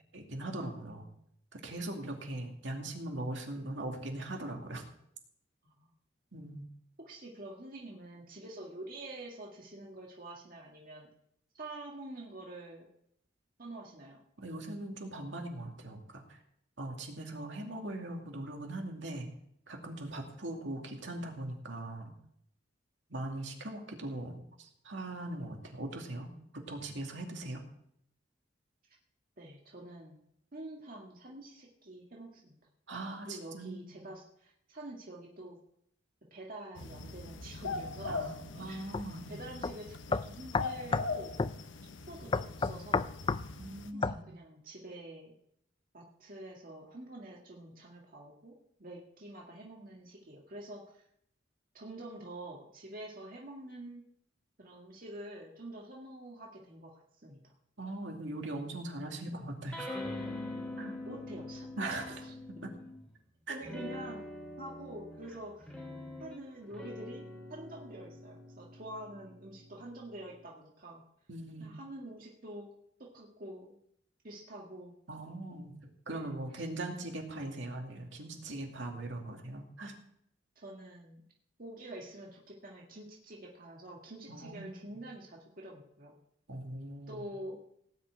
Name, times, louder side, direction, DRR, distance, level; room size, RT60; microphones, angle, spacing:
voice 1, 0.1-1.1 1.5-4.8 6.3-6.6 14.4-16.4 16.8-19.3 19.7-22.1 23.1-26.3 26.7-27.6 32.9-34.0 38.1-39.3 43.6-44.2 57.8-60.0 60.8-61.0 61.8-62.2 62.6-62.7 63.5-63.6 71.3-71.7 75.1-79.9 84.3-85.0 86.5-87.3, right 1 dB, 70° right, 1 dB, 2.5 m, -40 dB
voice 2, 7.0-11.1 11.5-12.9 13.6-14.2 29.4-30.2 30.5-32.6 33.3-35.6 36.3-38.9 39.3-41.3 42.1-43.1 43.9-45.3 45.9-50.9 51.7-54.0 54.6-57.5 61.0-61.9 63.5-64.3 64.6-65.7 66.2-67.2 67.5-71.0 71.6-72.7 73.0-73.8 74.2-74.9 76.1-76.3 80.6-81.2 81.6-86.2 87.1-87.6, right 1 dB, 50° right, -2 dB, 2.0 m, -47 dB
sound 1, 36.8-43.9, left 3 dB, 80° left, 1.0 m, -41 dB
sound 2, 38.9-39.1 39.6-39.7 40.1-41.1 41.4-41.6 42.3-43.5 44.0-44.2, left 4 dB, 25° left, 0.4 m, -30 dB
sound 3, 59.7-63.1 63.6-70.4, left 2 dB, 5° left, 2.3 m, -44 dB
17.5 x 5.9 x 8.6 m, 0.73 s
head